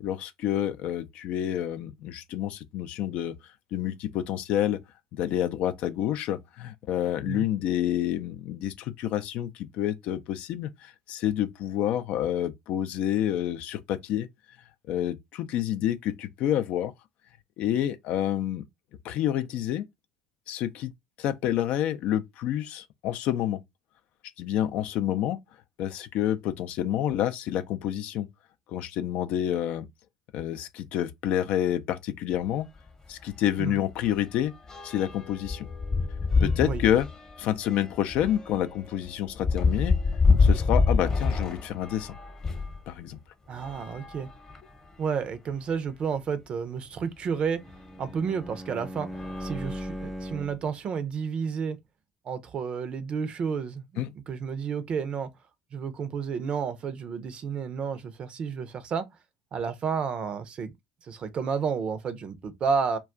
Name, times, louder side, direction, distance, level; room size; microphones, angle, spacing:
voice 1, 0.0-3.4 3.7-4.8 5.1-14.3 14.9-16.9 17.6-18.6 19.0-19.9 20.5-20.9 21.2-23.6 24.4-25.4 25.8-28.3 28.7-29.9 30.3-32.7 33.1-34.5 34.8-35.7 36.4-37.1 37.4-40.0 40.4-42.2 42.9-43.2 54.0-54.1, left 11 dB, 60° left, 0.4 m, -28 dB
sound 1, 32.3-32.5 32.9-33.0 33.3-42.8 43.5-44.9 45.5-45.6 45.9-46.0 47.7-47.8 48.4-48.7 49.1-50.4, left 4 dB, 25° left, 0.8 m, -27 dB
voice 2, 43.5-44.3 45.0-47.7 48.0-49.1 49.4-51.8 52.2-55.3 55.7-59.1 59.5-60.7 61.0-63.0, right 6 dB, 45° right, 0.5 m, -31 dB
Bowed string instrument, 47.5-50.7, equal, ahead, 0.5 m, -39 dB
2.3 x 2.3 x 3.7 m
hypercardioid pair, 65°, 3 cm